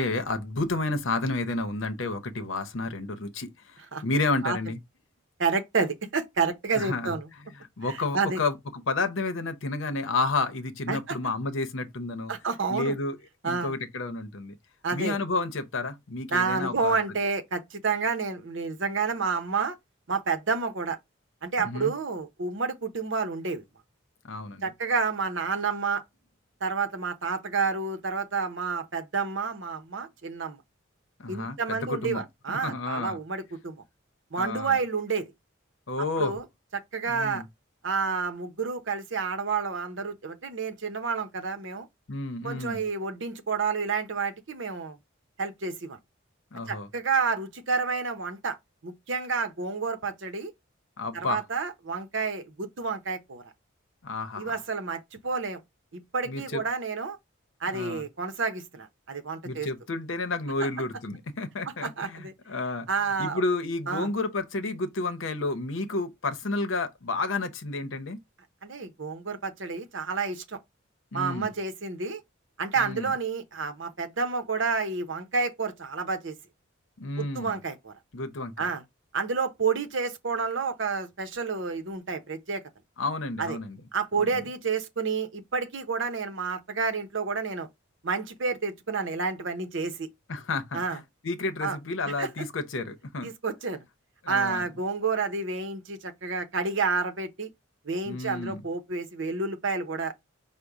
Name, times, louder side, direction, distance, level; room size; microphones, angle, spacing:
voice 1, 0.0-4.8 6.7-7.1 7.8-12.3 12.7-13.2 13.4-14.6 14.9-17.0 21.6-21.9 24.2-24.7 31.2-33.2 34.4-34.8 35.9-36.3 37.1-37.4 42.1-42.8 46.5-46.9 51.0-51.4 54.0-54.5 56.3-56.6 57.7-58.1 59.4-62.9 63.2-68.2 71.1-71.5 72.8-73.1 77.0-77.5 78.1-78.7 83.0-83.8 84.2-84.4 90.3-93.3 94.2-94.6 98.0-98.6, left 3 dB, 70° left, 0.8 m, -31 dB
voice 2, 5.4-7.3 7.9-8.4 10.9-11.2 12.3-12.9 13.4-13.7 14.8-15.2 16.3-19.7 20.1-21.0 21.4-23.6 24.6-26.0 26.6-30.6 31.3-33.8 34.3-35.3 36.2-36.4 36.7-37.4 37.8-41.9 42.4-45.0 45.4-46.0 46.7-48.6 48.8-50.5 51.1-53.4 54.4-55.6 55.9-57.2 57.6-59.7 61.8-62.3 62.9-63.4 63.9-64.1 68.6-70.6 71.1-72.2 72.6-76.3 77.2-77.9 78.6-78.8 79.1-82.6 83.4-83.6 83.9-87.7 88.0-90.1 90.7-91.0 91.6-91.8 92.2-92.3 93.2-93.8 94.3-97.5 97.8-100.1, right 4 dB, 65° right, 0.8 m, -29 dB
5.3 x 2.1 x 4.7 m
head